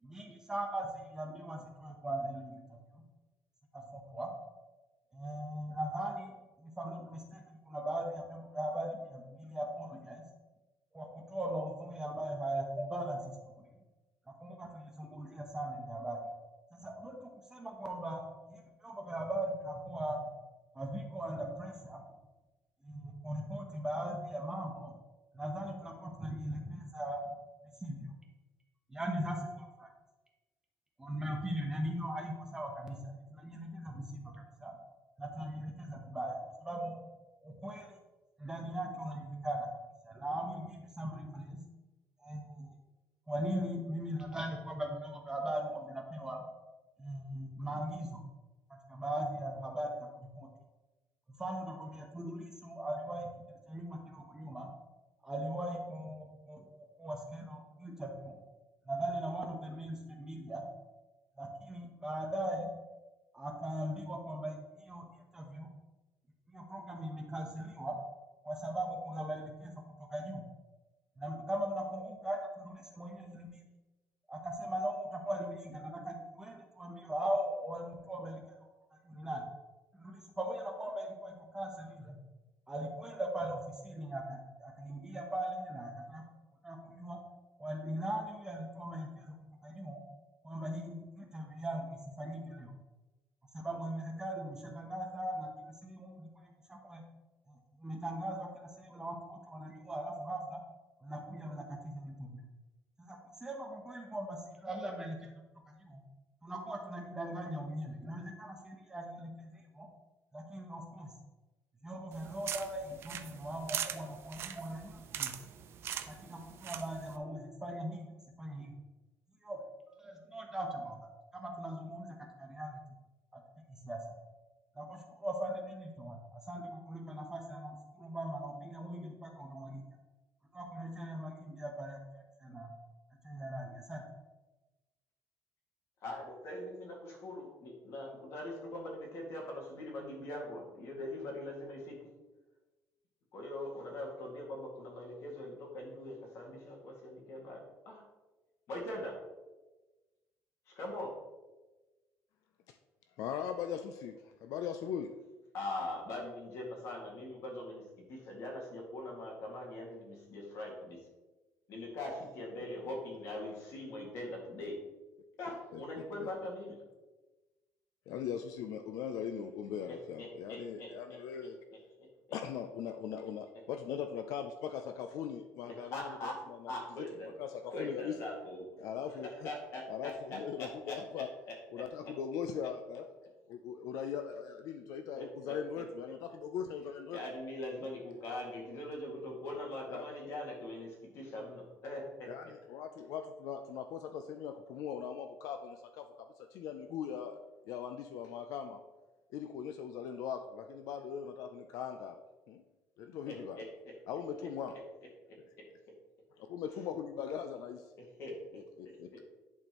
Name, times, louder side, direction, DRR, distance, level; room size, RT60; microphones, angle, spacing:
voice 1, 0.0-2.6 2.9-3.0 3.7-4.3 5.1-6.3 6.6-10.2 10.9-13.6 14.4-16.3 16.7-20.2 20.7-22.1 22.8-25.0 25.3-27.3 27.6-28.1 28.9-29.9 31.0-34.3 34.6-34.7 35.2-37.0 37.4-37.9 38.4-39.7 40.0-41.6 42.2-42.8 43.3-46.5 47.0-48.2 48.7-50.5 51.4-54.7 55.2-58.4 58.9-60.6 61.4-62.7 63.3-65.0 65.3-65.7 66.5-68.0 68.4-69.7 70.1-70.4 71.2-73.5 74.3-78.4 79.0-79.5 80.0-82.2 82.7-86.2 86.6-87.2 87.6-89.3 89.6-90.0 90.4-92.7 93.5-97.0 97.5-98.5 98.8-100.6 101.0-102.4 103.0-105.4 105.7-106.0 106.4-109.9 110.3-111.1 111.8-115.3 116.1-118.7 119.4-119.6 120.0-122.8 123.3-123.4 123.7-124.0 124.8-129.8 130.5-132.0 132.4-132.7 133.2-134.0, right 1 dB, 10° right, 1 dB, 0.9 m, -40 dB
sound 1, 112.1-117.2, right 9 dB, 45° right, 0.4 m, -42 dB
voice 2, 136.0-142.0 143.3-147.6 147.8-148.1 148.7-149.1 150.7-151.1 155.5-157.8 158.1-161.0 161.7-164.8 165.4-166.7 169.9-170.9 175.7-176.3 176.7-177.3 177.7-178.6 179.4-181.0 185.1-185.5 187.1-192.0 203.6-203.7 208.2-208.3 208.8-209.2, left 1 dB, 55° left, -1 dB, 2.0 m, -42 dB
voice 3, 153.2-155.1 162.8-162.9 165.7-165.8 166.2-166.3 168.1-171.6 172.3-177.1 177.4-178.2 178.8-179.5 179.9-181.3 181.7-183.1 183.5-187.2 187.7-187.9 189.9-190.2 192.3-197.4 197.7-198.8 199.3-202.2 202.5-202.6 203.0-203.7 204.1-204.8 206.4-207.9 208.5-209.2, left 8 dB, 75° left, 7 dB, 0.4 m, -40 dB
10.5 x 4.3 x 3.0 m, 1.1 s
cardioid pair, 175°, 6 cm